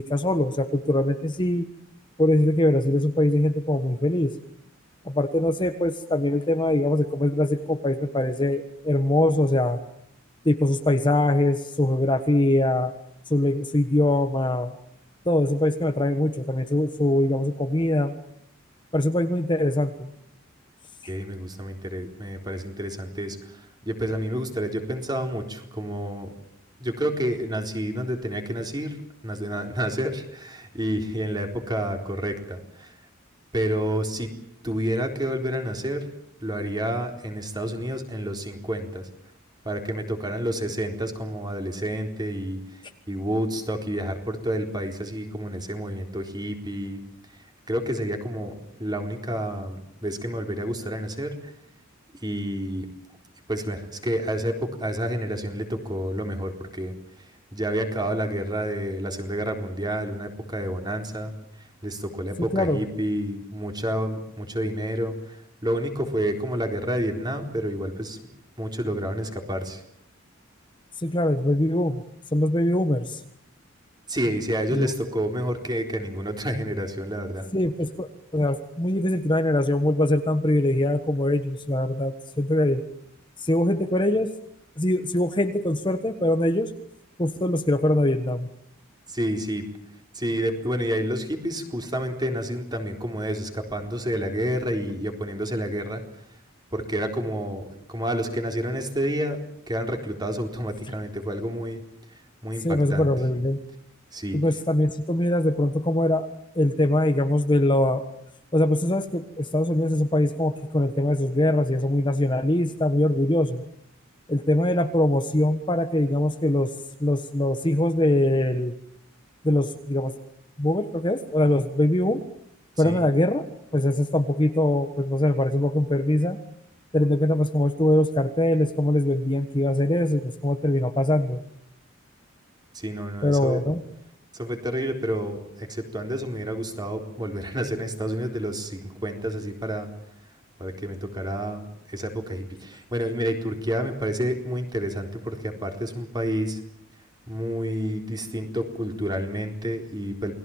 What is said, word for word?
solo, o sea, culturalmente sí, por decirlo que Brasil es un país de gente como muy feliz. Aparte, no sé, pues también el tema, digamos, de cómo es Brasil como país me parece hermoso, o sea, tipo sus paisajes, su geografía, su, le- su idioma, todo, es un país que me atrae mucho, también su, su, digamos, su comida, parece un país muy interesante. Que me gusta, me, intere- me parece interesante eso. Y pues a mí me gustaría, yo he pensado mucho, como yo creo que nací donde tenía que nacer, nace- na- nacer y, y en la época correcta. Pero si tuviera que volver a nacer, lo haría en Estados Unidos en los cincuenta, para que me tocaran los sesenta como adolescente y, y Woodstock y viajar por todo el país así como en ese movimiento hippie. Creo que sería como la única vez que me volvería a gustar a nacer. Y pues bueno, es que a esa época, a esa generación le tocó lo mejor porque ya había acabado la guerra de la Segunda Guerra Mundial, una época de bonanza, les tocó la Sí, época claro, hippie, mucha, mucho dinero. Lo único fue como la guerra de Vietnam, pero igual pues muchos lograron escaparse. sí, claro, es baby boom, somos baby boomers. Sí, sí, a ellos les tocó mejor que, que a ninguna otra generación, la verdad. Sí, pues, co- o sea, es muy difícil que una generación vuelva a ser tan privilegiada como ellos, la verdad. Siento que si hubo gente con ellos, si, si hubo gente con suerte, fueron ellos, justo los que no fueron a Vietnam. Sí, sí, sí, de- bueno, y ahí los hippies justamente nacen también como de eso, escapándose de la guerra y, y oponiéndose a la guerra, porque era como, como a los que nacieron este día quedan reclutados automáticamente, fue algo muy, muy Sí, fue súper impactante. horrible. Y Sí, pues también si tú miras de pronto cómo era el tema, digamos, de lo... O sea, pues tú sabes que Estados Unidos es un país como que con el tema de sus guerras y eso muy nacionalista, muy orgulloso. El tema de la promoción para que digamos que los, los, los hijos del- de los, digamos, boomers, creo que es, o de los baby boom, fueron a la sí, guerra, pues eso está un poquito, pues no sé, me parece un poco enfermiza, teniendo en cuenta pues cómo estuvo los carteles, cómo les vendían que iba a hacer eso y pues cómo terminó pasando. sí, no, no, Pero eso, bueno, eso fue terrible, pero exceptuando eso me hubiera gustado volver a nacer en Estados Unidos de los cincuenta, así para, para que me tocara esa época hippie. Bueno, y mira, y Turquía me parece muy interesante porque aparte es un país muy distinto culturalmente y pues,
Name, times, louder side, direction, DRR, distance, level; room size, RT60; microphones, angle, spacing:
voice 1, 0.0-1.6 2.2-4.3 5.0-9.8 10.4-12.9 13.3-14.7 15.2-18.1 18.9-20.1 62.5-62.8 71.0-72.0 72.3-73.2 74.7-74.9 77.5-82.8 83.4-84.3 84.8-86.7 87.2-88.5 102.6-103.6 104.3-106.3 106.5-108.0 108.5-113.6 114.3-116.7 117.0-118.7 119.4-120.1 120.6-122.2 122.8-123.4 123.7-126.4 126.9-131.4 133.2-133.8, left 1 dB, 25° left, 8 dB, 1.4 m, -22 dB
voice 2, 21.1-26.3 26.8-33.0 33.5-34.3 34.6-36.1 36.4-39.1 39.6-47.0 47.7-51.5 52.2-52.9 53.5-61.3 61.6-68.2 68.6-69.8 74.1-77.5 89.1-89.7 90.1-96.0 96.7-99.4 99.7-101.8 102.4-103.1 104.1-104.4 122.8-123.0 132.7-133.6 134.3-139.9 140.6-146.6 147.3-150.3, equal, 20° right, 4 dB, 4.0 m, -29 dB
29.0 x 21.5 x 7.3 m, 0.71 s
head